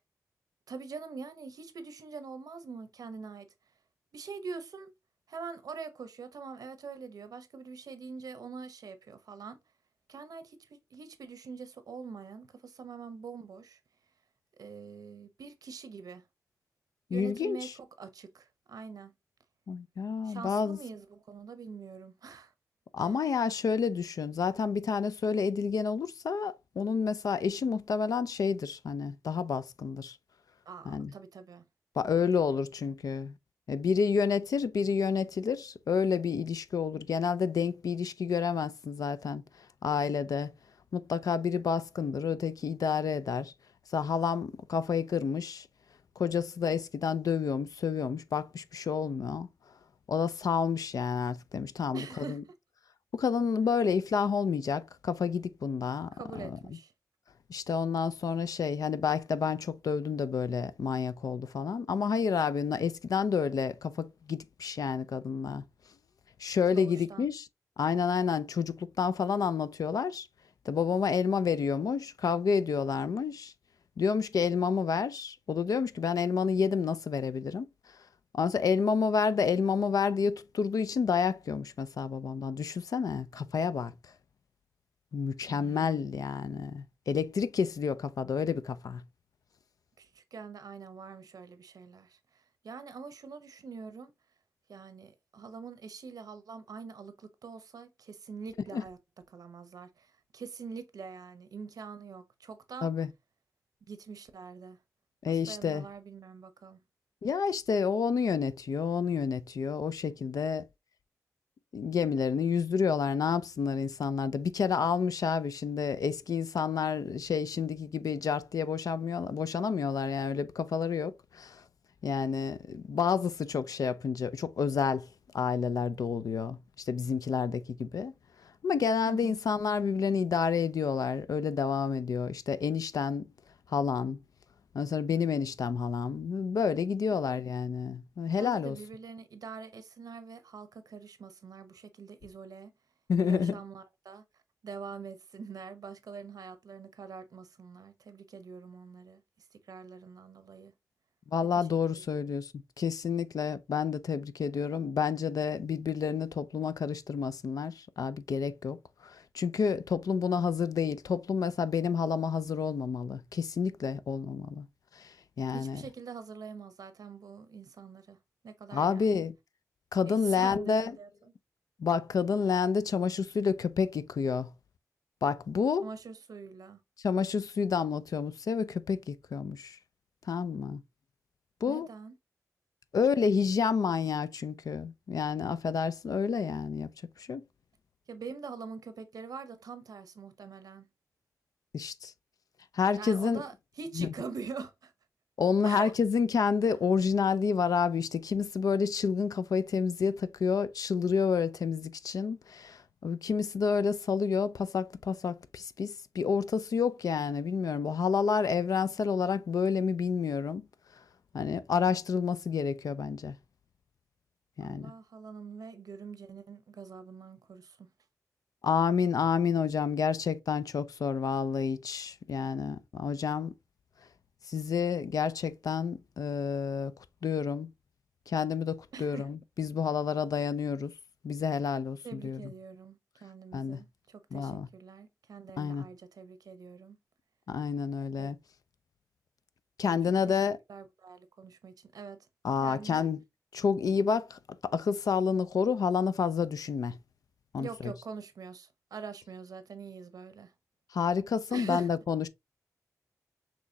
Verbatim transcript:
Tabii canım, yani hiçbir düşüncen olmaz mı kendine ait? Bir şey diyorsun, hemen oraya koşuyor. Tamam, evet öyle diyor. Başka biri bir şey deyince ona şey yapıyor falan. Kendine ait hiçbir, hiçbir düşüncesi olmayan, kafası tamamen bomboş ee, bir kişi gibi. Yönetilmeye İlginç. çok açık. Aynen. Ya Şanslı bazı mıyız bu konuda bilmiyorum. ama ya şöyle düşün. Zaten bir tane söyle edilgen olursa onun mesela eşi muhtemelen şeydir hani daha baskındır. Aa, Yani tabii tabii. ba- öyle olur çünkü. E, Biri yönetir, biri yönetilir. Öyle bir ilişki olur. Genelde denk bir ilişki göremezsin zaten ailede. Mutlaka biri baskındır, öteki idare eder. Mesela halam kafayı kırmış. Kocası da eskiden dövüyormuş, sövüyormuş. Bakmış bir şey olmuyor. O da salmış yani artık demiş. Tamam bu kadın bu kadın böyle iflah olmayacak. Kafa gidik bunda. Kabul etmiş. İşte ondan sonra şey hani belki de ben çok dövdüm de böyle manyak oldu falan. Ama hayır abi eskiden de öyle kafa gidikmiş yani kadınla. Şöyle Doğuştan. gidikmiş. Aynen aynen çocukluktan falan anlatıyorlar. İşte babama elma veriyormuş. Kavga ediyorlarmış. Diyormuş ki elmamı ver. O da diyormuş ki ben elmanı yedim nasıl verebilirim? Ondan sonra elmamı ver de elmamı ver diye tutturduğu için dayak yiyormuş mesela babamdan. Düşünsene kafaya bak. Mükemmel yani. Elektrik kesiliyor kafada öyle bir kafa. Küçükken de aynen varmış öyle bir şeyler. Yani ama şunu düşünüyorum. Yani halamın eşiyle halam aynı alıklıkta olsa kesinlikle hayatta kalamazlar. Kesinlikle, yani imkanı yok. Çoktan Tabii. gitmişlerdi. E Nasıl işte dayanıyorlar bilmiyorum, bakalım. ya işte o onu yönetiyor, o onu yönetiyor. O şekilde gemilerini yüzdürüyorlar. Ne yapsınlar insanlar da. Bir kere almış abi şimdi eski insanlar şey şimdiki gibi cart diye boşanmıyorlar, boşanamıyorlar yani öyle bir kafaları yok. Yani bazısı çok şey yapınca çok özel ailelerde oluyor. İşte bizimkilerdeki gibi. Ama Hı genelde hı. insanlar birbirlerini idare ediyorlar. Öyle devam ediyor. İşte enişten, halan, ondan sonra benim eniştem halam. Böyle gidiyorlar yani. Helal Bence de olsun. birbirlerini idare etsinler ve halka karışmasınlar. Bu şekilde izole yaşamlarda devam etsinler. Başkalarının hayatlarını karartmasınlar. Tebrik ediyorum onları istikrarlarından dolayı ve Vallahi doğru teşekkür ediyorum. söylüyorsun. Kesinlikle ben de tebrik ediyorum. Bence de birbirlerini topluma karıştırmasınlar. Abi gerek yok. Çünkü toplum buna hazır değil. Toplum mesela benim halama hazır olmamalı. Kesinlikle olmamalı. Hiçbir Yani şekilde hazırlayamaz zaten bu insanları. Ne kadar yani abi kadın etsem de leğende söylüyorum. bak kadın leğende çamaşır suyuyla köpek yıkıyor. Bak bu Çamaşır suyuyla. çamaşır suyu damlatıyormuş size ve köpek yıkıyormuş. Tamam mı? Bu Neden? öyle hijyen manyağı çünkü. Yani affedersin öyle yani yapacak bir şey yok. Ya benim de halamın köpekleri var da tam tersi muhtemelen. İşte Yani o herkesin da hiç yıkamıyor. onun herkesin kendi orijinalliği var abi işte. Kimisi böyle çılgın kafayı temizliğe takıyor, çıldırıyor böyle temizlik için. Kimisi de öyle salıyor, pasaklı pasaklı pis pis. Bir ortası yok yani bilmiyorum. Bu halalar evrensel olarak böyle mi bilmiyorum. Hani araştırılması gerekiyor bence. Yani. Allah halanın ve görümcenin gazabından korusun. Amin amin hocam. Gerçekten çok zor vallahi hiç. Yani hocam sizi gerçekten eee, kutluyorum. Kendimi de kutluyorum. Biz bu halalara dayanıyoruz. Bize helal olsun Tebrik diyorum. ediyorum Ben de. kendimizi. Çok Valla. teşekkürler. Kendilerini de Aynen. ayrıca tebrik ediyorum. Aynen Ve öyle. Kendine çok de teşekkürler bu değerli konuşma için. Evet, aa, kendime. kend, çok iyi bak. Akıl sağlığını koru. Halanı fazla düşünme. Onu Yok yok, söyleyeyim. konuşmuyoruz. Araşmıyoruz zaten, iyiyiz böyle. Harikasın. Ben de konuş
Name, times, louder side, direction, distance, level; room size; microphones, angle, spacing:
voice 1, 0.7-3.5 4.1-4.9 5.3-9.6 10.1-13.8 14.6-16.2 17.1-17.7 18.0-19.1 20.2-22.5 23.0-23.2 30.7-31.7 51.9-52.4 56.1-56.9 66.7-67.3 85.5-86.0 90.0-94.1 94.7-99.0 99.3-102.9 103.9-104.8 105.3-106.8 129.1-129.4 138.4-142.7 143.2-144.2 144.6-149.2 149.7-150.7 151.6-152.3 165.5-168.2 168.4-169.3 170.1-171.1 175.8-176.8 181.7-182.1 188.1-190.9 192.9-194.9 195.6-195.9 214.6-217.9 228.9-229.3 232.0-237.0 238.2-238.3 240.3-240.4 240.7-242.3 242.6-243.1 247.6-250.5 251.5-251.9, right 5 dB, 85° right, 0.8 m, -44 dB
voice 2, 17.1-17.7 19.7-20.8 22.9-30.2 30.9-31.1 32.0-33.4 33.7-40.5 40.9-43.5 43.9-45.7 46.2-49.5 50.1-52.4 53.1-56.1 56.4-56.6 57.5-65.6 66.4-67.5 67.8-70.3 70.7-73.5 74.0-77.7 78.3-84.1 85.1-89.0 98.7-98.8 102.8-103.1 105.2-105.8 107.2-110.6 111.7-121.6 122.0-125.1 125.3-128.1 128.6-133.3 133.7-134.2 134.7-138.8 143.1-143.6 151.3-152.5 152.8-164.7 164.9-165.8 168.7-169.3 169.9-171.0 171.8-174.5 175.2-175.9 177.0-179.8 180.3-180.8 181.6-181.9 182.9-186.9 187.2-187.4 191.7-192.1 192.7-193.4 194.0-194.1 195.4-210.7 211.3-213.4 214.6-214.9 218.6-223.5 224.5-226.9 227.2-227.7 228.3-230.9 231.2-232.5 233.5-233.8 234.3-234.7 235.6-235.9 237.5-238.4 239.8-240.6 242.4-243.2 243.5-247.0 247.5-247.9 250.9-252.3, left 6 dB, 75° left, 0.4 m, -29 dB
6.1 x 3.1 x 2.7 m
wide cardioid pair, 115°, 6 cm